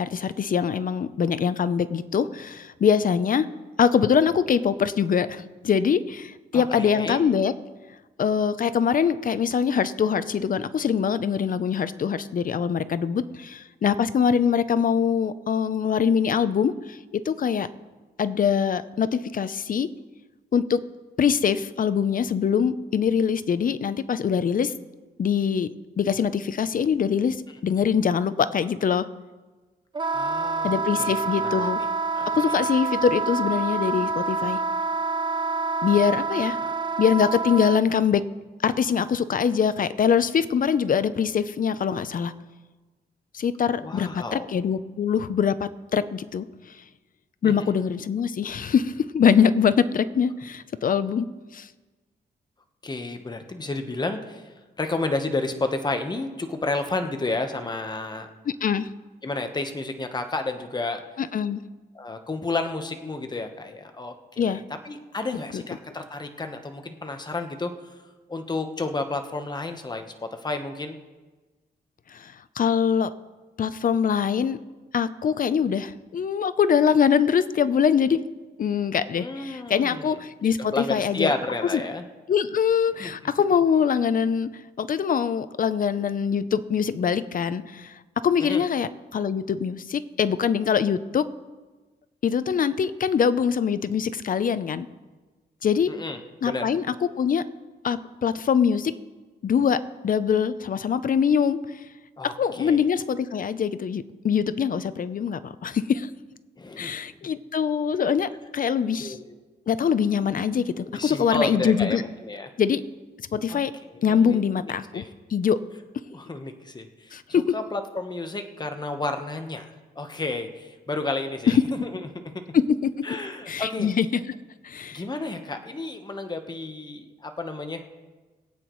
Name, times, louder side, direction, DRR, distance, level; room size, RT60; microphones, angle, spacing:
voice 1, 0.0-3.5 3.8-7.5 8.2-17.7 18.2-19.9 20.5-20.8 21.2-24.7 25.2-25.7 26.0-27.4 27.6-29.1 30.6-31.8 32.3-34.6 35.8-36.6 37.0-38.2 38.6-42.3 43.3-46.5 47.4-51.3 51.5-51.7 58.5-58.9 61.2-61.6 64.4-64.6 65.5-65.6 72.1-73.1 73.6-74.6 74.9-78.2 78.6-81.3 82.3-84.5 84.8-87.9 88.2-91.3 92.2-94.9 95.6-95.9 96.4-97.4 97.8-98.9 99.4-101.6 102.2-106.1 106.8-109.2 109.7-112.0 112.6-112.8 113.3-113.7 114.0-115.0 115.3-115.6 117.1-117.4 121.5-121.6 122.5-122.9 123.5-124.3 124.6-125.0, left 7 dB, 55° left, 14 dB, 0.6 m, -23 dB
voice 2, 6.5-7.2 30.1-31.7 32.1-32.7 36.6-36.7 43.8-44.5 47.4-47.5 52.8-54.5 54.8-58.3 59.2-61.0 61.9-67.9 68.3-71.0 79.2-80.2 80.7-82.0 83.0-83.1 88.4-88.6 95.9-96.7 102.2-102.8 106.6-107.0 108.8-109.4 110.9-112.5 113.5-113.6 113.9-115.1 116.1-117.1 117.5-119.7 120.0-121.9 123.0-123.9 124.9-127.8, left 3 dB, 25° left, 6 dB, 1.1 m, -31 dB
Wind instrument woodwind instrument, 29.9-37.8, right 3 dB, 30° right, 0.5 m, -27 dB
22.0 x 8.8 x 3.1 m, 1.3 s
cardioid pair, 80°, 17 cm